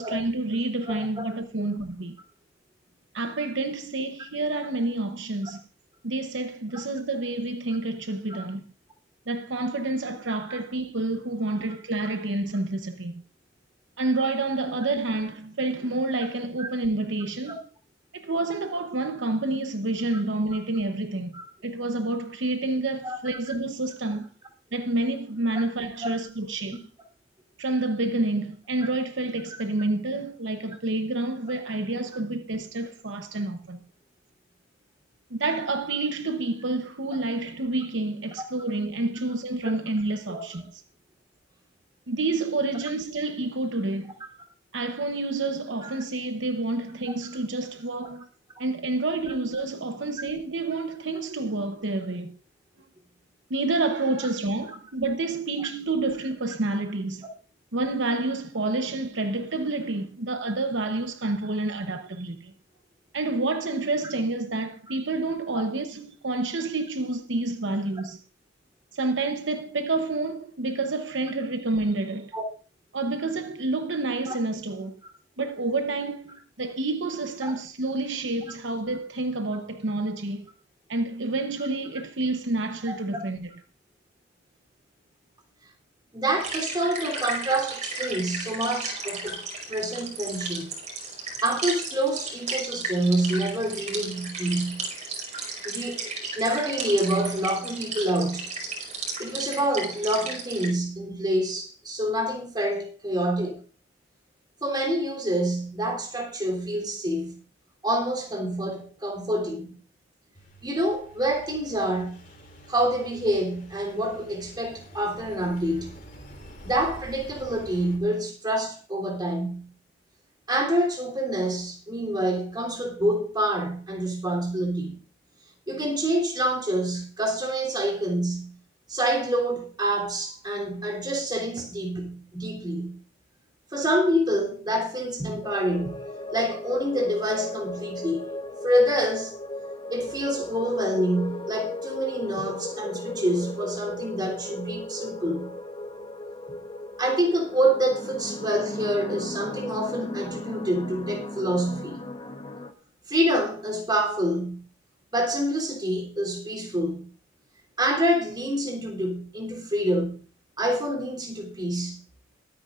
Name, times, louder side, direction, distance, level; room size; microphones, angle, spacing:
voice 1, 0.0-2.2 3.1-5.6 6.0-8.6 9.3-13.1 14.0-17.6 18.1-21.3 21.6-24.3 24.7-26.8 27.6-33.8 35.3-40.6 42.1-44.1 44.7-48.3 48.6-52.3 53.5-57.2 57.7-62.5 63.1-68.2 68.9-72.3 72.9-75.0 75.4-80.5 80.9-83.5, right 2 dB, 70° right, 1.0 m, -28 dB
voice 2, 0.8-1.2 6.7-6.8 8.3-8.4 10.5-10.6 16.6-16.7 17.5-17.6 21.3-21.4 23.0-23.4 25.5-25.6 39.6-39.7 40.3-40.4 45.8-45.9 65.5-65.6 72.3-72.4 74.3-74.4 77.4-77.5 82.9-83.0 86.1-89.4 89.7-90.7 91.4-94.8 95.6-98.5 99.2-103.6 104.6-107.4 107.8-109.7 110.6-112.2 112.7-115.9 116.6-119.7 120.5-125.0 125.7-128.5 128.9-133.0 133.7-136.0 136.3-138.2 138.6-139.3 139.9-145.5 147.0-152.0 153.1-154.6 155.1-157.1 157.8-160.2 160.6-162.0, right 1 dB, 25° right, 3.3 m, -27 dB
sound 1, 86.4-100.7, right 3 dB, 40° right, 5.4 m, -34 dB
Engine, 110.3-118.0, equal, 45° left, 3.7 m, -47 dB
sound 2, 135.4-152.7, left 2 dB, 30° left, 1.0 m, -37 dB
22.5 x 9.5 x 2.5 m
head